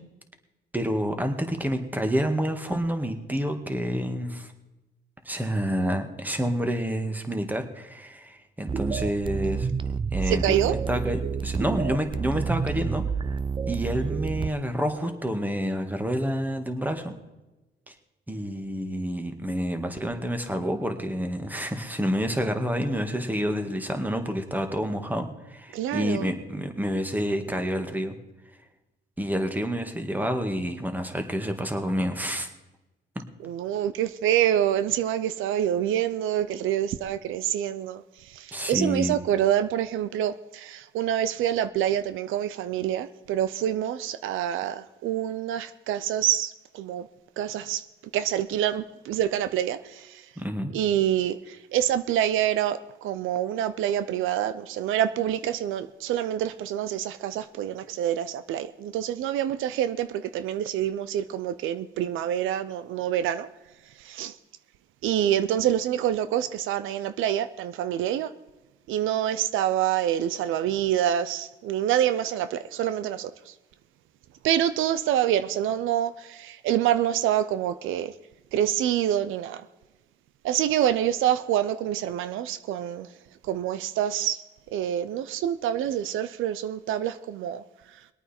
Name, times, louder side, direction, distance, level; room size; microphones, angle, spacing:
voice 1, 0.7-4.5 5.3-9.7 10.1-13.0 13.7-17.2 17.9-18.0 18.3-28.2 29.2-32.5 38.5-39.2 50.4-50.7, equal, 10° right, 1.9 m, -28 dB
sound 1, 8.7-14.5, right 5 dB, 25° right, 0.6 m, -29 dB
voice 2, 10.3-10.7 25.7-26.3 33.4-47.1 47.4-47.8 48.1-50.2 50.7-63.5 64.0-64.4 65.0-68.3 68.9-73.5 74.4-78.1 78.5-79.6 80.4-83.1 83.4-84.4 84.7-87.6, right 11 dB, 85° right, 0.6 m, -26 dB
21.5 x 9.0 x 4.4 m
cardioid pair, 90°, 20 cm